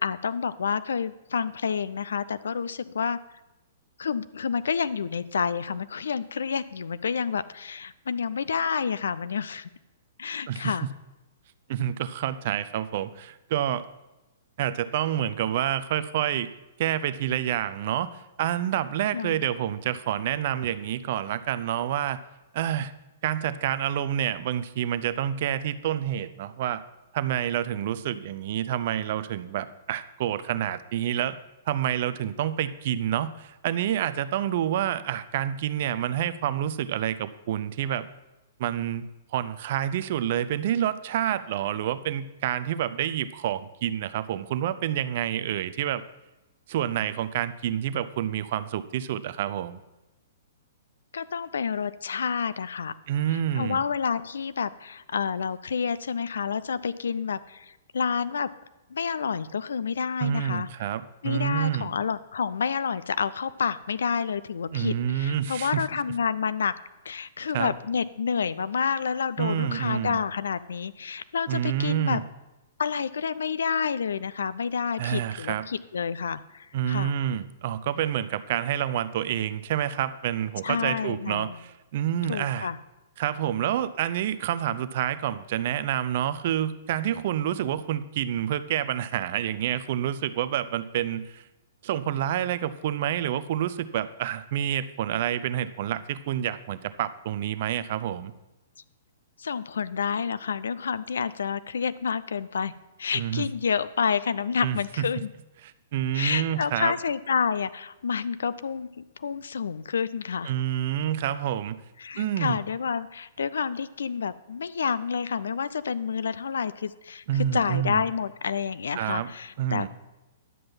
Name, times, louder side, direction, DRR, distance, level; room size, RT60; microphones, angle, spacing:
voice 1, 0.0-3.2 4.0-9.7 10.2-10.9 19.1-19.4 51.1-52.9 53.3-58.5 58.9-60.7 61.2-66.7 67.0-72.2 72.8-77.2 80.6-81.6 82.3-82.8 99.4-102.7 103.0-105.3 106.1-110.5 112.0-119.9, left 6 dB, 65° left, 15 dB, 0.5 m, -29 dB
voice 2, 10.5-10.9 11.7-13.8 14.6-16.5 16.8-22.2 22.5-22.9 23.2-26.8 27.1-31.4 31.7-38.1 38.6-39.1 39.3-46.0 46.7-49.8 53.1-53.8 60.2-61.9 64.7-65.8 67.5-67.7 69.4-70.2 71.5-72.2 75.0-75.7 76.7-82.7 83.2-91.4 91.8-98.3 103.1-103.5 104.6-105.1 105.9-106.9 110.4-111.8 112.2-112.6 117.3-118.0 118.9-119.3 119.6-119.9, right 10 dB, 45° right, 14 dB, 0.5 m, -28 dB
11.0 x 7.7 x 5.8 m, 1.0 s
figure-of-eight pair, 115°, 0 cm